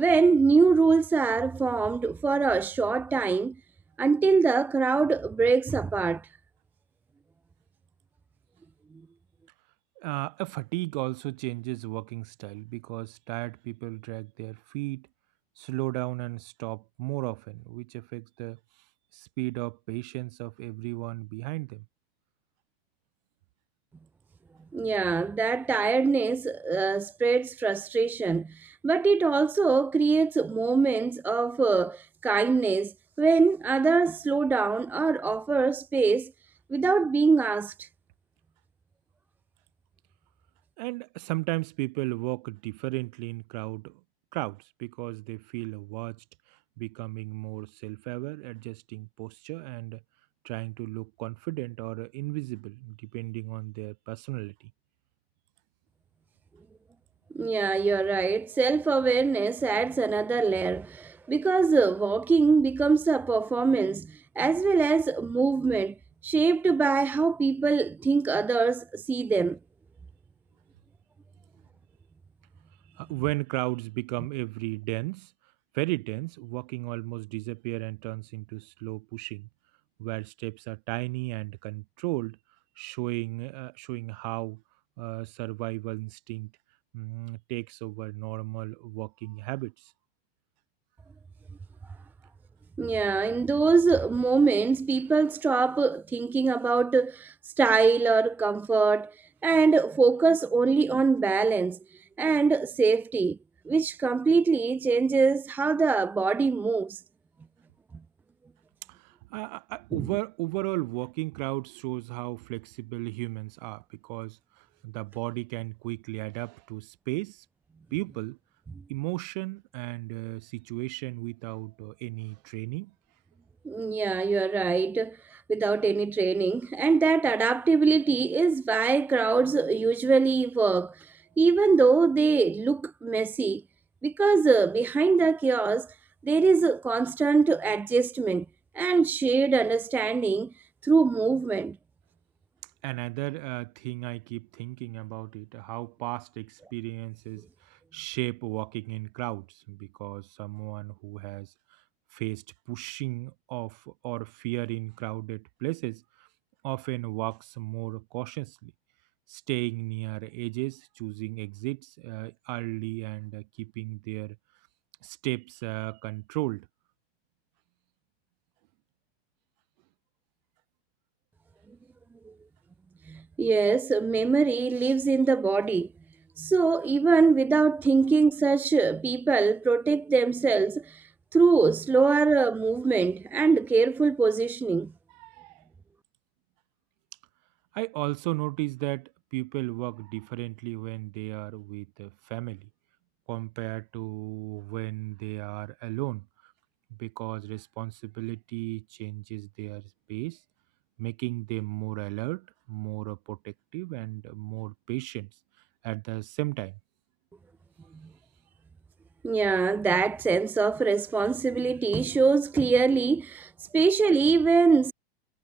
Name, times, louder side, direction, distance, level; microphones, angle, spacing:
voice 1, 0.0-3.5 4.0-6.3 24.7-32.9 33.2-36.3 36.7-37.9 57.3-65.9 66.2-69.6 92.8-103.4 103.7-107.0 123.6-133.6 134.0-135.9 136.2-138.4 138.7-140.5 140.8-141.8 173.1-175.9 176.4-184.9 209.2-214.9, right 4 dB, 5° right, 0.6 m, -23 dB
voice 2, 10.0-15.1 15.6-18.6 19.1-21.8 40.8-44.0 44.3-50.0 50.4-54.7 73.0-75.3 75.7-79.5 80.0-82.4 82.8-84.6 85.0-86.5 86.9-89.9 108.9-117.4 117.9-118.4 118.9-122.9 142.8-151.8 152.1-156.3 156.6-158.7 159.3-164.4 165.0-166.7 182.1-182.2 185.1-185.6 187.7-192.7 193.3-196.5 196.9-199.8 200.1-200.4 201.0-205.3 205.8-206.8, right 24 dB, 45° right, 7.0 m, -35 dB
supercardioid pair, 170°, 31 cm